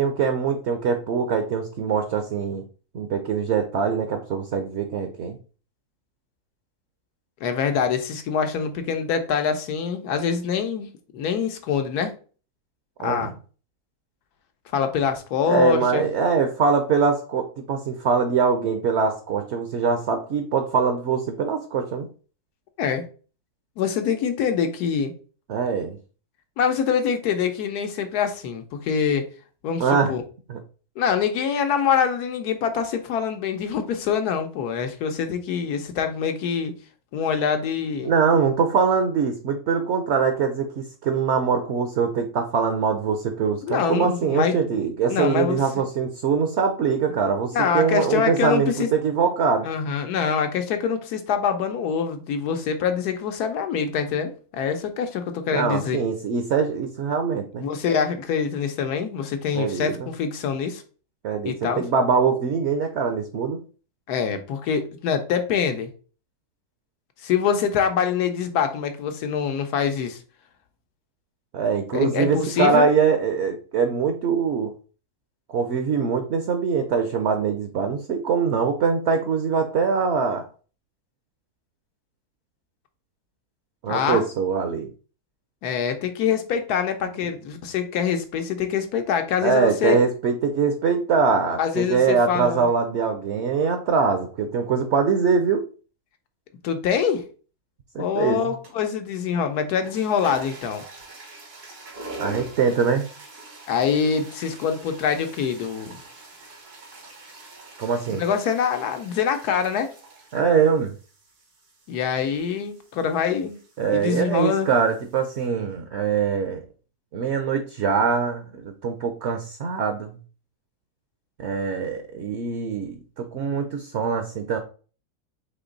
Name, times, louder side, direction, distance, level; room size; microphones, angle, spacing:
voice 1, 0.0-2.6 2.9-5.4 13.0-13.3 15.5-22.1 25.5-26.0 29.8-30.1 30.5-30.6 38.0-49.7 55.5-57.7 59.5-60.1 61.2-63.6 71.5-74.7 75.5-80.5 83.8-84.9 89.4-95.7 97.9-98.5 102.2-103.0 107.8-108.2 110.3-110.9 113.8-116.6 117.1-120.2 121.4-124.6, right 5 dB, 60° right, 0.7 m, -23 dB
voice 2, 7.4-10.9 11.1-12.1 13.0-13.3 14.7-16.1 22.8-23.0 23.8-25.1 26.6-29.3 29.6-30.2 31.0-36.7 37.1-38.1 43.6-44.8 45.1-45.6 47.5-48.9 49.6-56.0 57.6-60.8 61.4-61.8 64.1-65.9 67.2-70.2 71.9-72.9 83.9-84.2 85.6-90.0 91.6-92.7 96.6-97.2 98.0-100.8 103.7-106.0 108.1-109.9 111.9-113.6 113.9-114.7, left 7 dB, 85° left, 1.3 m, -25 dB
sound 1, 98.6-99.0 99.6-115.5, right 2 dB, 85° right, 2.2 m, -44 dB
4.3 x 3.0 x 3.8 m
omnidirectional pair, 1.6 m